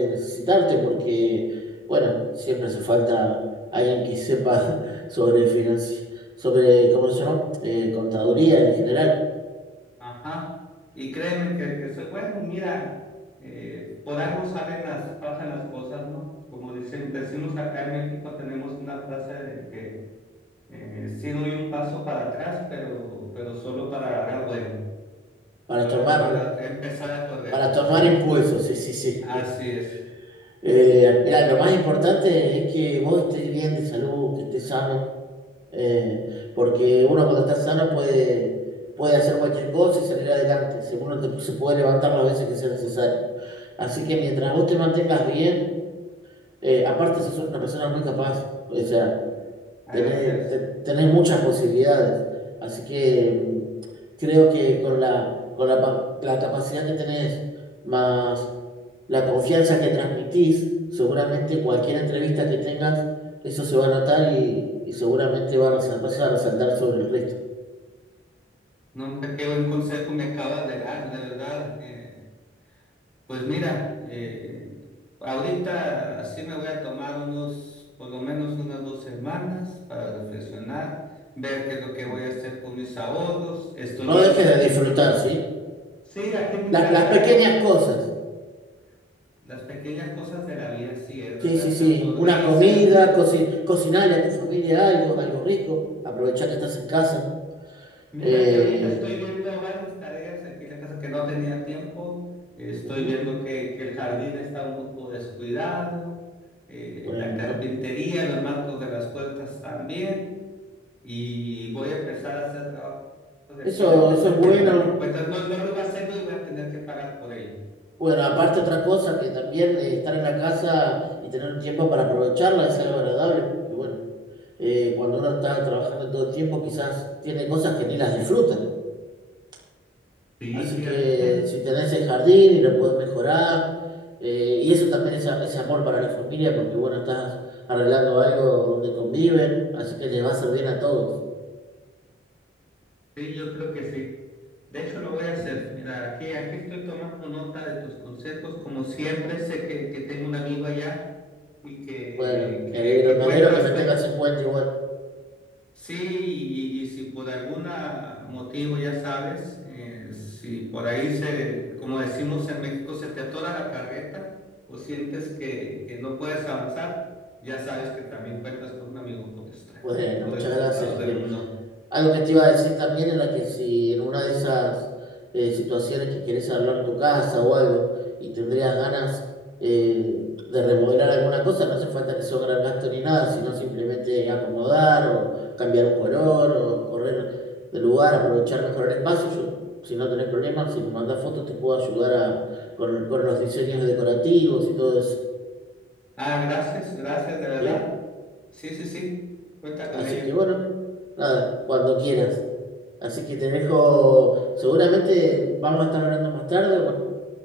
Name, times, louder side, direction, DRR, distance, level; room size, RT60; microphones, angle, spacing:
voice 1, 0.0-1.4 1.9-3.4 3.7-6.0 6.4-9.1 25.7-26.4 27.5-29.2 30.6-35.0 35.7-38.5 39.0-45.6 46.6-48.4 48.7-49.1 49.9-52.1 52.6-53.6 54.2-55.3 55.6-57.3 57.8-58.4 59.1-60.6 60.9-63.0 63.4-67.3 82.1-82.2 84.1-85.4 86.7-88.0 91.4-97.2 98.2-99.0 102.8-103.1 107.0-107.6 113.6-114.9 118.0-124.0 124.6-128.6 130.5-133.7 134.2-137.3 137.7-141.1 152.2-154.7 169.8-171.2 171.9-174.8 175.3-177.9 178.2-179.1 179.6-185.3 185.6-187.3 187.7-189.5 189.8-192.4 192.8-195.1 197.6-197.8 200.0-200.6 201.2-202.3 203.0-206.9, equal, 25° right, -2 dB, 3.2 m, -21 dB
voice 2, 10.0-10.6 10.9-13.0 13.4-20.0 20.7-24.8 25.8-27.6 28.0-28.1 29.2-30.0 49.9-50.5 68.9-72.2 73.3-74.8 75.2-81.0 81.4-85.2 86.1-87.4 89.4-93.2 98.1-106.2 106.7-110.3 111.0-113.0 113.5-117.6 130.4-131.5 143.2-144.2 144.7-151.1 151.6-153.9 155.8-164.3 164.7-167.0 167.4-169.9 170.2-171.5 196.2-197.9 198.5-199.2 199.6-200.4, left 1 dB, 5° left, -5 dB, 4.9 m, -30 dB
19.0 x 11.5 x 3.3 m, 1.4 s
head